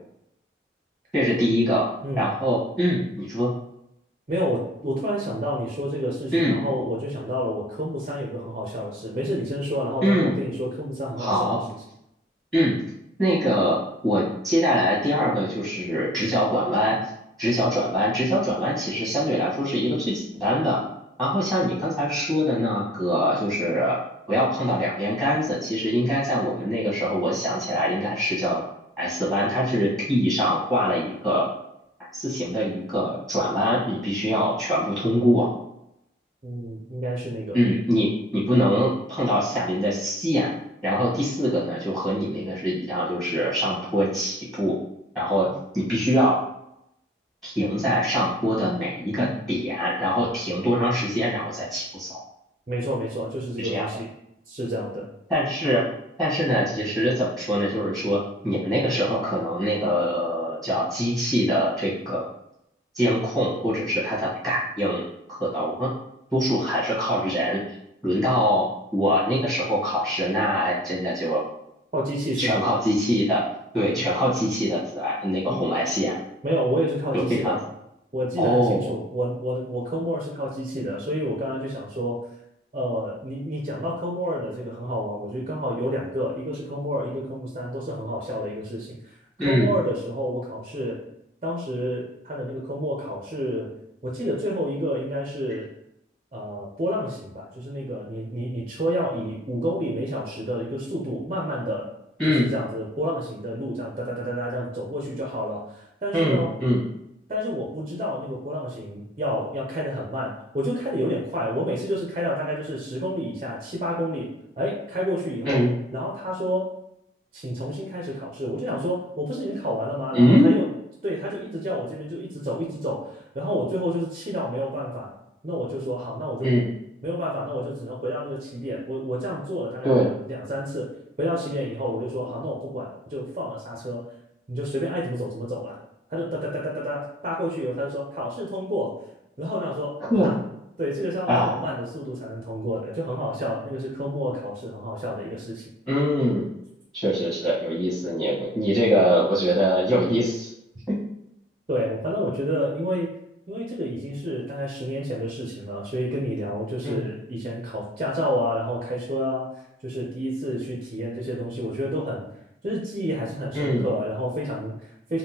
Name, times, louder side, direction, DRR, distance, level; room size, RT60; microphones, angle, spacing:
voice 1, 1.1-1.9 2.2-3.5 6.3-6.6 10.0-10.3 11.2-11.6 12.5-12.8 13.2-17.0 17.4-20.8 21.2-24.0 24.3-28.6 29.0-31.4 32.1-35.5 37.5-40.5 40.8-44.7 45.1-45.5 45.7-46.4 47.4-52.2 53.6-53.9 55.3-55.8 56.2-62.2 62.9-65.0 65.3-65.9 66.3-67.6 68.0-71.4 72.4-73.4 73.7-76.2 77.3-77.5 78.4-78.9 89.4-89.7 102.2-102.5 106.1-106.8 115.4-115.7 120.1-120.5 126.4-126.7 129.8-130.1 140.0-140.3 141.3-141.6 145.9-146.5 146.9-150.5 150.9-151.0 156.8-157.0 163.5-163.9, equal, ahead, -9 dB, 1.1 m, -23 dB
voice 2, 4.3-11.6 36.4-37.6 45.5-45.6 52.7-54.1 54.5-55.1 71.9-72.7 75.5-75.6 76.4-77.6 78.1-82.3 82.7-89.1 89.4-91.0 91.4-93.7 94.0-95.7 96.3-101.9 102.3-106.5 107.3-116.7 117.3-120.7 121.0-125.1 125.4-126.5 127.0-130.9 131.2-134.1 134.5-135.8 136.1-139.1 139.4-140.3 140.8-145.6 151.7-153.1 153.5-159.5 159.8-162.3 162.6-165.2, equal, 35° right, -2 dB, 0.5 m, -29 dB
3.5 x 2.2 x 2.8 m, 0.78 s
head